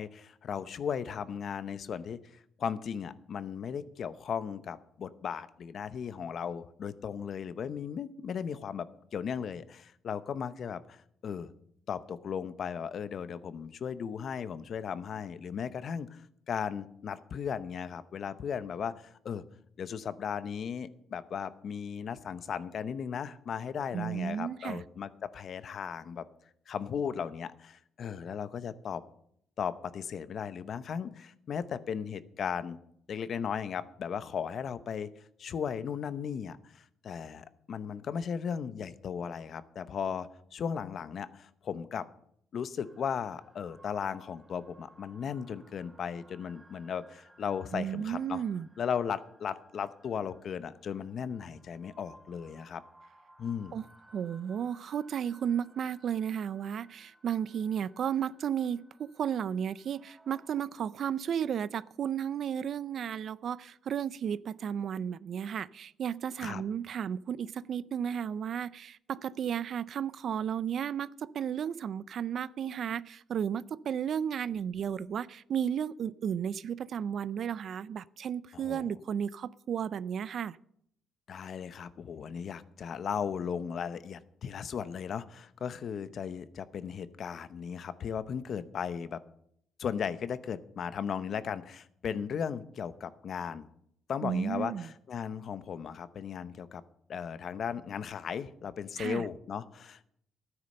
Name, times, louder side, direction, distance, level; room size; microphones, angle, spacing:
voice 1, 0.0-2.2 2.6-11.5 11.9-19.4 19.8-26.2 26.7-29.0 29.6-32.8 33.1-35.1 35.4-42.1 42.5-48.4 48.8-52.8 53.4-53.8 66.4-66.6 78.5-78.9 81.3-89.2 89.8-93.7 94.1-96.8 97.1-100.0, left 7 dB, 60° left, 0.8 m, -36 dB
voice 2, 23.9-24.8 47.7-48.7 53.7-53.9 54.1-80.6 94.2-94.9 99.0-99.3, right 8 dB, 60° right, 0.4 m, -33 dB
sound 1, 42.8-60.6, right 2 dB, 25° right, 1.5 m, -61 dB
13.0 x 9.6 x 6.7 m
cardioid pair, 90°, 0 cm